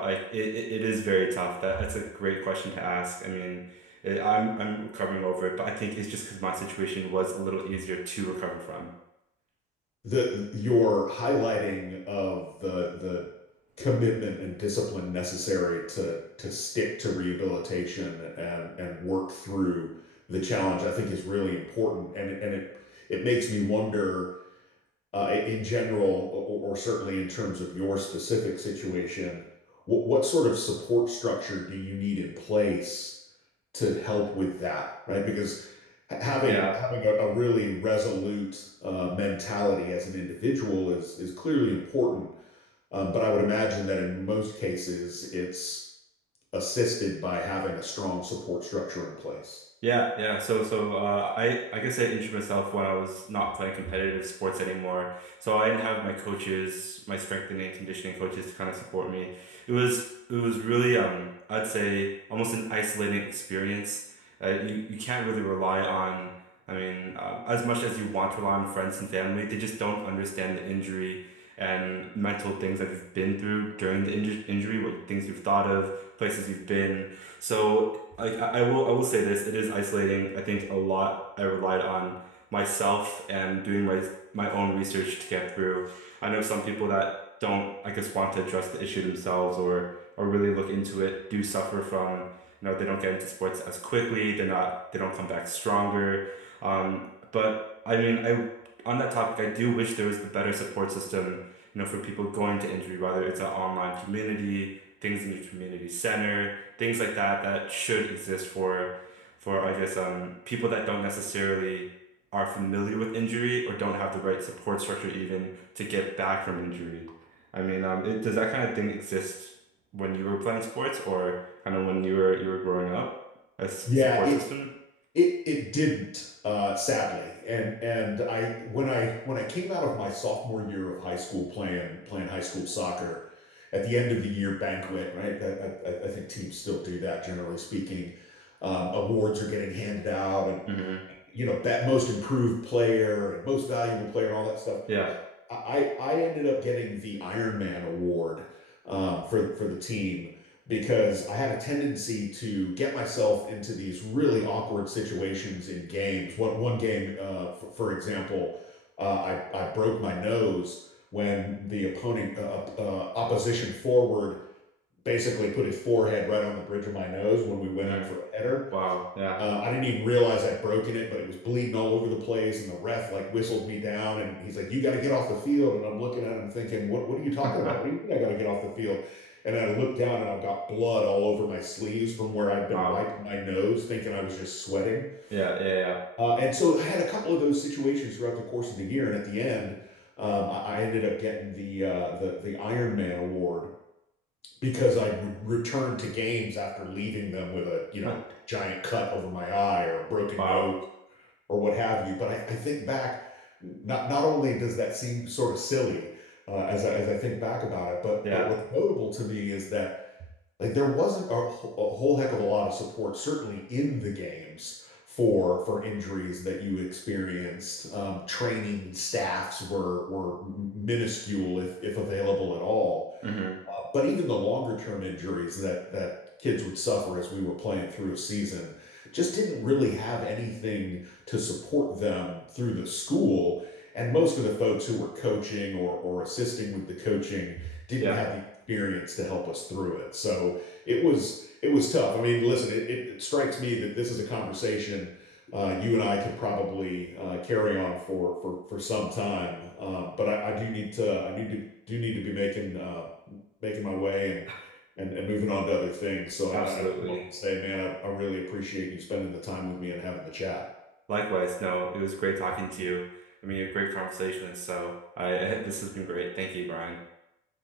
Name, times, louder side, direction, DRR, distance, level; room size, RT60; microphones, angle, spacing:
voice 1, 0.0-8.9 36.4-36.7 49.8-60.0 60.3-64.0 64.4-66.3 66.7-77.9 78.2-82.1 82.5-84.1 84.3-87.1 87.4-89.9 90.2-92.2 92.6-97.0 97.3-97.6 97.9-98.5 98.8-101.4 101.7-104.7 105.0-106.5 106.8-111.9 112.3-117.0 117.5-119.5 119.9-121.4 121.6-123.1 123.6-123.9 124.2-124.7 140.7-141.0 144.9-145.1 167.8-168.1 168.7-169.4 177.4-177.8 182.7-183.0 185.3-186.0 198.0-198.2 200.4-200.6 208.2-208.5 223.2-223.6 238.0-238.2 254.5-254.6 256.5-257.2 261.1-263.0 263.4-267.0, right 4 dB, 40° right, 1 dB, 0.4 m, -29 dB
voice 2, 10.0-13.2 13.8-19.9 20.3-22.6 22.9-24.3 25.1-29.4 29.9-33.1 33.7-35.8 36.1-42.3 42.9-45.8 46.5-49.6 123.9-124.4 125.1-133.2 133.5-140.6 141.3-144.8 145.5-150.3 150.7-157.5 157.7-160.8 161.1-164.4 165.0-168.6 169.4-185.4 186.2-193.7 194.6-198.2 198.5-200.7 201.5-209.9 210.6-223.0 223.7-226.1 226.4-238.4 238.7-254.7 255.0-260.6, left 2 dB, 35° left, -1 dB, 0.7 m, -29 dB
3.4 x 2.5 x 2.8 m, 0.83 s
cardioid pair, 150°, 19 cm